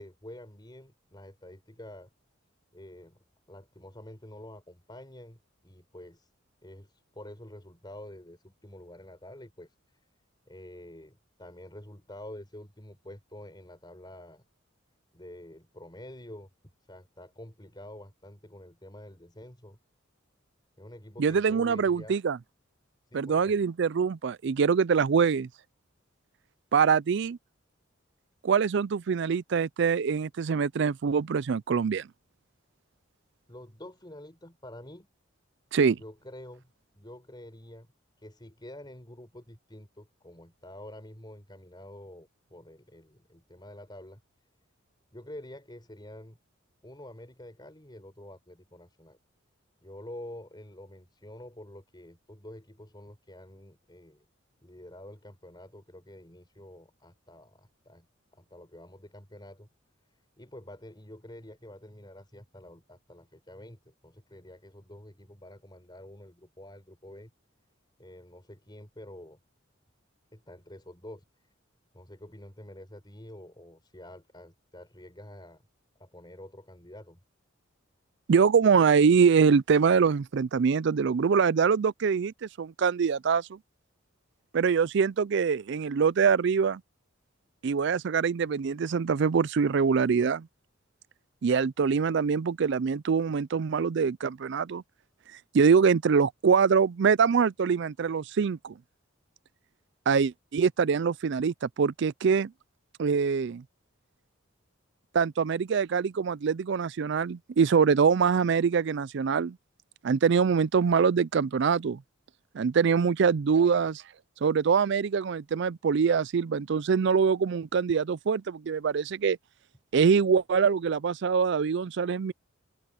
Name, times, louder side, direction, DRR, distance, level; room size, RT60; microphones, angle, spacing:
voice 1, 0.0-2.1 2.7-3.2 3.5-6.3 6.6-10.0 10.5-14.4 15.1-16.5 16.9-19.8 20.8-22.1 23.1-23.6 33.5-35.1 36.0-36.7 36.9-37.9 38.2-44.2 45.1-46.4 46.8-49.2 49.8-54.2 54.6-58.1 58.3-59.7 60.1-67.3 68.0-69.4 70.3-71.2 71.9-75.6 76.0-77.2 113.2-113.8, left 1 dB, 20° left, 4.3 m, -48 dB
voice 2, 21.2-22.4 23.1-25.5 26.7-27.4 28.4-32.1 35.7-36.0 78.3-83.6 84.5-86.8 87.6-90.5 91.4-94.8 95.5-98.7 100.1-102.5 103.0-103.6 105.1-109.6 110.0-112.0 112.5-114.0 114.4-119.4 119.9-122.3, right 6 dB, 60° right, 0.4 m, -24 dB
open air
head